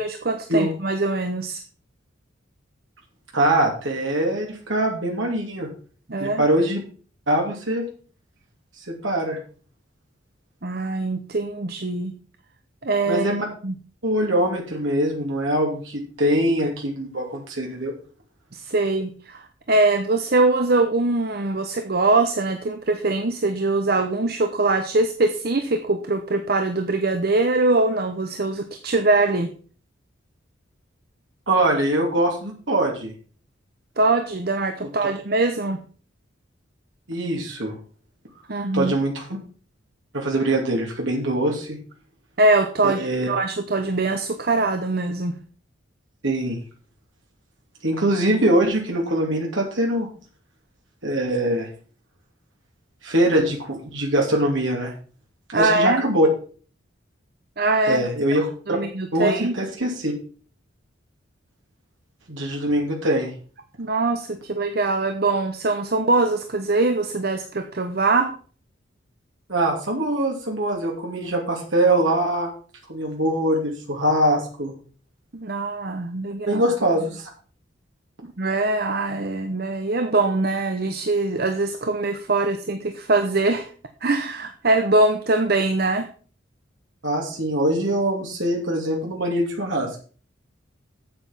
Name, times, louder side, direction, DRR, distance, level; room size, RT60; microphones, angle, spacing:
voice 1, 0.0-1.6 6.1-6.4 10.6-12.1 12.8-13.3 13.6-13.8 18.5-19.4 19.7-29.5 34.0-35.8 38.5-38.9 42.4-45.3 55.5-56.0 57.6-58.1 58.7-59.5 63.8-68.3 75.3-76.6 78.4-83.7 84.0-86.1, right 2 dB, 50° right, 7 dB, 0.9 m, -22 dB
voice 2, 3.3-5.7 6.2-6.8 7.3-7.8 8.9-9.4 13.1-13.5 14.0-17.9 31.5-33.1 37.1-37.7 38.7-39.3 40.1-41.8 42.8-43.3 46.2-46.6 47.8-50.1 51.0-51.7 53.0-54.9 55.5-56.3 57.9-58.8 59.1-60.1 62.3-63.3 69.5-72.5 72.9-74.7 76.5-77.3 87.0-89.9, right 1 dB, 80° right, 0 dB, 2.7 m, -23 dB
8.7 x 7.8 x 6.0 m, 0.41 s
head